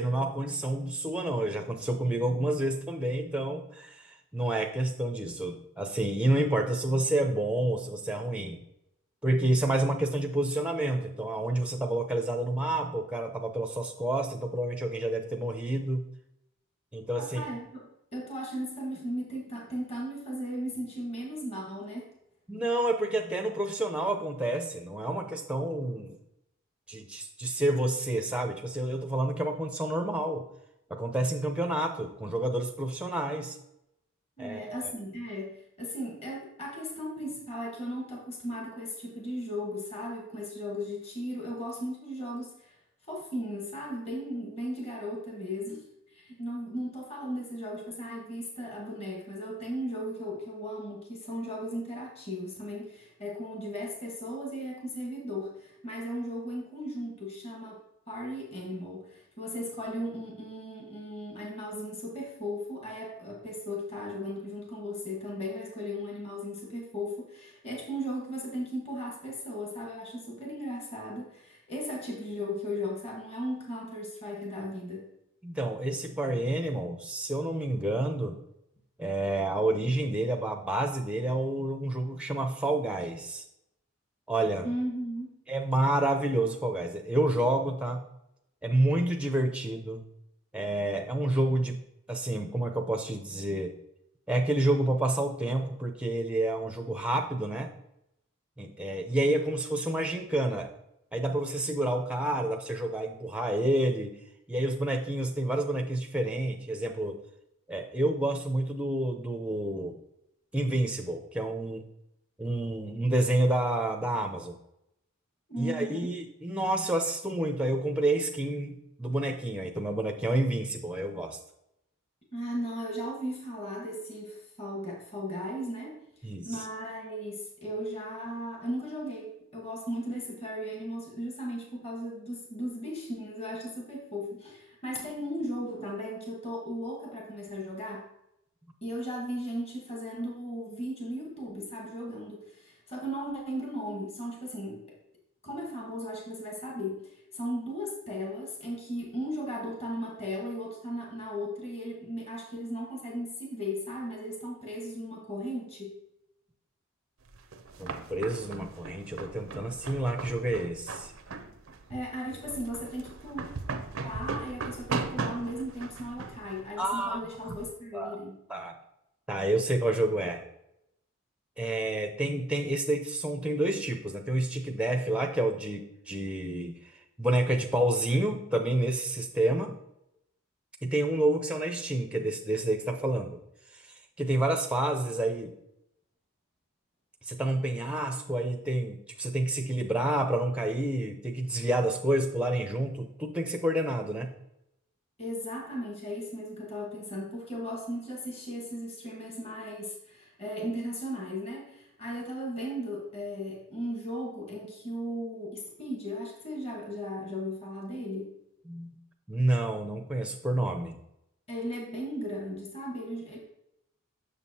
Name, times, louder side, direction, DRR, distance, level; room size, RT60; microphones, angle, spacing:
voice 1, 0.0-8.6 9.2-16.0 16.9-17.4 22.5-26.2 26.9-30.5 30.9-33.6 34.4-34.9 75.4-78.4 79.0-83.4 84.3-84.7 85.5-88.0 88.6-90.0 90.5-91.8 92.1-93.7 94.3-97.7 98.6-100.7 101.1-104.1 104.5-107.2 107.7-110.0 110.5-111.8 112.4-114.6 115.6-121.4 126.2-126.7 157.8-161.1 166.8-167.2 167.4-167.6 167.9-168.2 168.5-168.8 169.3-170.4 171.6-176.7 177.2-179.7 180.8-183.4 183.8-185.5 187.2-194.3 208.7-208.9 209.3-211.0, right 1 dB, 5° right, 3 dB, 0.6 m, -29 dB
voice 2, 17.2-22.1 34.4-42.8 43.1-45.8 46.1-57.8 58.1-75.1 84.6-85.4 115.5-116.1 122.3-126.0 126.4-138.0 138.8-144.8 145.4-155.9 161.9-163.4 164.0-168.4 195.2-208.3 211.5-213.4, equal, 30° left, -1 dB, 1.2 m, -36 dB
sound 1, 157.3-167.7, right 4 dB, 70° right, 0.6 m, -38 dB
7.2 x 6.6 x 2.7 m, 0.81 s
head